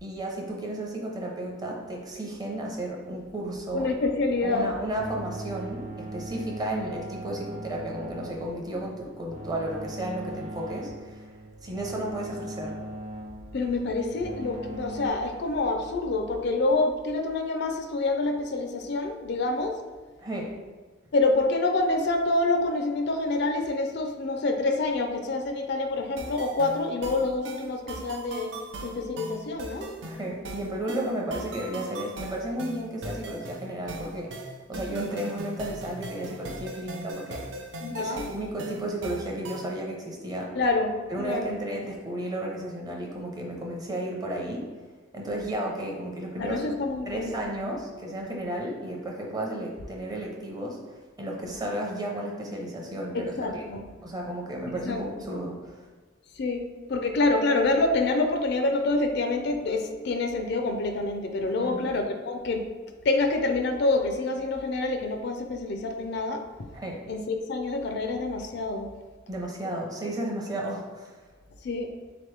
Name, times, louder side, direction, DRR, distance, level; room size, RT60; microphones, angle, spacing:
voice 1, 0.0-3.9 4.4-11.3 11.6-12.8 20.2-20.6 30.0-34.3 34.7-37.5 38.0-40.6 41.1-44.7 45.1-46.6 47.1-50.8 51.2-55.8 61.5-61.8 66.7-67.0 69.3-71.1, right 1 dB, 20° right, -1 dB, 0.6 m, -33 dB
voice 2, 3.7-4.7 13.5-19.8 21.1-28.5 28.8-29.9 37.8-38.3 40.5-41.6 46.4-47.3 53.1-53.9 54.9-55.0 56.4-56.6 56.9-62.6 63.0-66.7 67.1-68.9 71.6-71.9, left 2 dB, 55° left, 5 dB, 0.4 m, -27 dB
sound 1, 5.0-15.1, right 1 dB, 40° right, 1.0 m, -40 dB
sound 2, 26.2-39.8, right 2 dB, 65° right, 0.5 m, -39 dB
3.9 x 3.0 x 3.2 m, 1.4 s
head